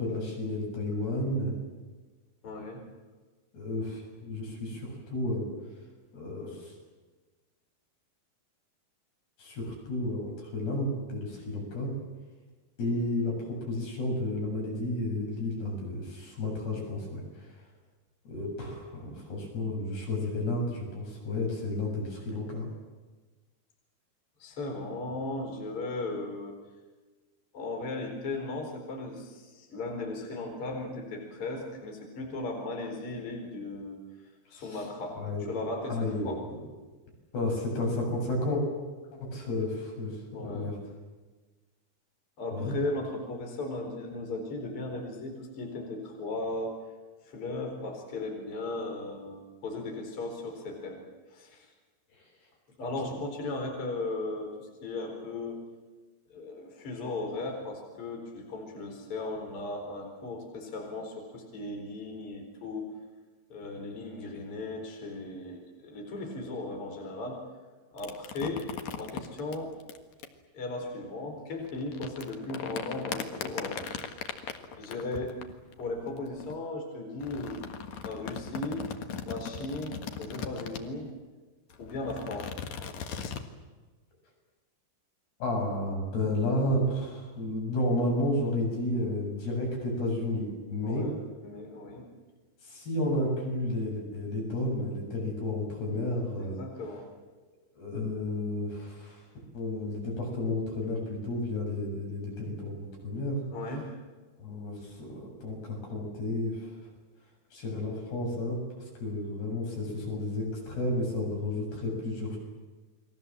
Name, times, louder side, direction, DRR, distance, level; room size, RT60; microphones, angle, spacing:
voice 1, 0.0-1.5 3.5-5.4 6.1-6.7 9.4-11.9 12.8-17.6 18.3-22.7 34.5-34.8 35.2-35.5 35.9-36.6 37.3-38.6 39.1-40.8 42.5-42.7 85.4-91.1 92.6-96.6 97.8-99.2 99.5-103.4 104.4-106.7 107.5-108.6 109.0-112.4, left 1 dB, 75° left, 0 dB, 9.7 m, -32 dB
voice 2, 2.4-2.8 24.4-26.5 27.5-34.0 34.5-35.2 35.5-36.4 40.3-40.7 42.4-46.8 47.2-51.0 51.3-51.7 52.8-55.6 56.3-63.0 63.5-67.4 67.9-69.7 70.5-73.9 74.1-75.3 75.8-77.6 78.0-78.9 79.2-81.1 81.8-82.5 90.8-91.2 91.4-92.1 96.4-97.1 103.5-103.9, left 2 dB, 35° left, 2 dB, 5.0 m, -37 dB
sound 1, 68.0-70.3 71.6-76.5 77.2-81.1 81.7-83.4, left 7 dB, 55° left, 2.5 m, -38 dB
30.0 x 22.0 x 7.7 m, 1.3 s
omnidirectional pair, 4.7 m